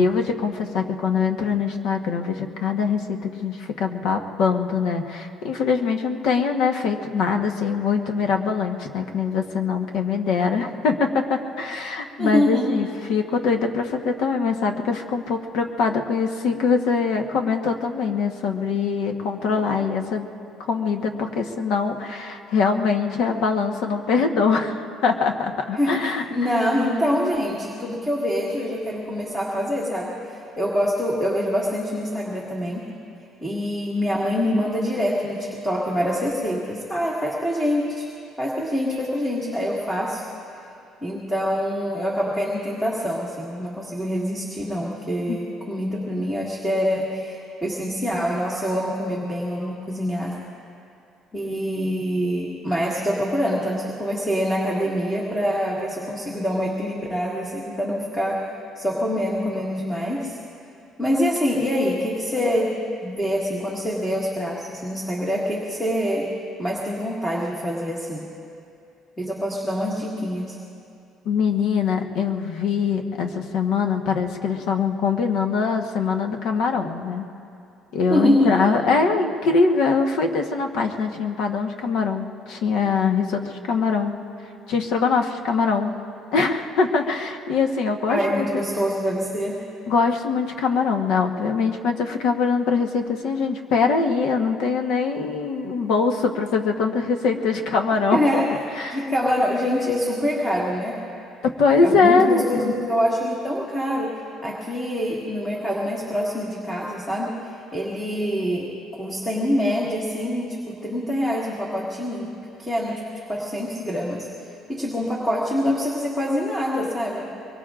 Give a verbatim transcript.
Eu vou te confessar que quando eu entro no Instagram, eu vejo cada receita que a gente fica babando, né? Infelizmente eu não tenho, né, feito nada assim muito mirabolante, né? Que nem você não, quer me dera. Mas assim, fico doida pra fazer também, mas sabe que eu fico um pouco preocupada com isso sim, que você comentou também, né? Sobre controlar aí essa comida, porque senão realmente a balança não perdoa. Não, então, gente, tudo que eu vejo, eu já quero começar a fazer, sabe? Eu gosto, eu vejo bastante no Instagram também. E minha mãe me manda direto no TikTok várias receitas. Ai, faz pra gente, faz pra gente, faz pra gente. Aí eu faço. Então, eu acabo caindo em tentação, assim, não consigo resistir, não, porque comida pra mim eu acho que é o essencial. Nossa, eu amo comer bem, eu amo cozinhar. E... Mas estou procurando, tanto que eu comecei a ir na academia pra ver se eu consigo dar uma equilibrada, assim, pra não ficar só comendo, comendo demais. Mas e assim, e aí, o que que você vê, assim, quando você vê os pratos assim, no Instagram, o que que você mais tem vontade de fazer, assim? Talvez eu possa te dar umas diquinhas. Menina, eu vi essa semana, parece que eles estavam combinando a semana do camarão, né? Eu entrava, é incrível, eu fui descer na página, tinha empadão de camarão, tinha risoto de camarão, tinha estrogonofe de camarão. E assim, eu Ai, gosto é muito muito, gostoso, deve ser. gosto muito de camarão, né? Obviamente, mas eu ficava olhando pra receita assim, gente, pera aí, eu não tenho nem bolso pra fazer tanta receita de camarão. De camarão, gente, é super caro, né? É Pois muito é. gostoso, eu acho ele tão caro. Aqui no mercado mais próximo de casa, sabe? Ele custa em média, assim, tipo, trinta reais um pacotinho, que é no tipo de quatrocentas gramas. E tipo, um pacote não dá pra você fazer quase nada, sabe?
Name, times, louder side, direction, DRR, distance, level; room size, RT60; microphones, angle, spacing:
voice 1, 0.0-20.3 20.6-26.2 45.3-45.4 71.2-77.3 77.9-84.1 84.7-86.0 86.3-88.5 89.9-98.4 98.8-99.1 101.4-102.8, left 5 dB, 75° left, 4 dB, 1.2 m, -23 dB
voice 2, 12.2-12.9 25.8-32.9 33.4-38.1 38.4-40.2 41.0-50.4 51.3-58.4 58.8-60.4 61.0-66.3 66.6-68.3 69.2-70.6 78.1-78.7 88.1-89.6 98.1-98.5 98.9-101.0 101.8-104.2 104.4-112.3 112.6-114.3 114.7-117.3, equal, 10° left, -4 dB, 1.8 m, -25 dB
24.0 x 23.5 x 2.5 m, 2.6 s
cardioid pair, 135°, 0 cm